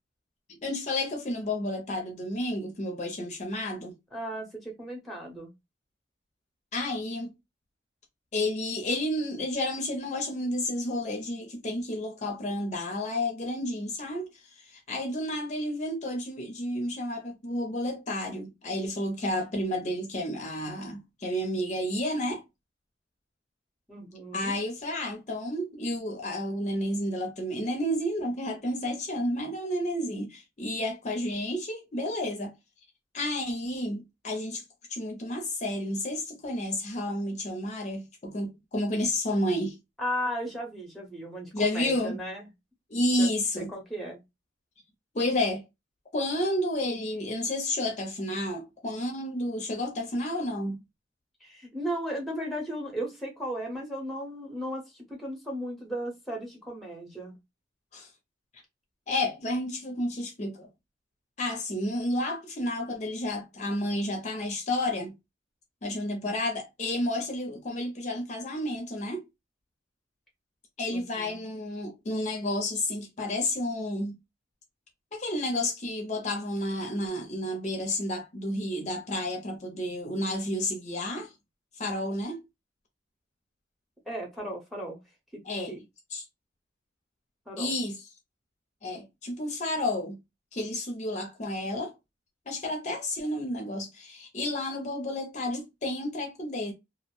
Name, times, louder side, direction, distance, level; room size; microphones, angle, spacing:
voice 1, 0.6-3.9 6.7-7.3 8.3-14.3 14.6-22.4 24.3-32.5 33.1-34.6 34.9-39.8 41.5-42.2 42.9-43.7 45.1-45.6 46.1-50.8 57.9-58.1 59.1-60.7 61.4-65.1 65.8-69.2 70.8-74.1 75.1-81.3 81.8-82.4 85.4-85.7 86.1-86.2 87.6-88.1 88.8-90.2 90.5-91.9 92.5-96.7, left 1 dB, 40° left, 0.5 m, -31 dB
voice 2, 4.1-5.5 23.9-24.5 40.0-42.5 43.2-43.3 43.7-44.2 51.4-57.3 70.9-71.4 84.1-85.0 85.3-85.8 87.5-87.7, equal, ahead, 0.8 m, -36 dB
2.4 x 2.0 x 2.9 m
head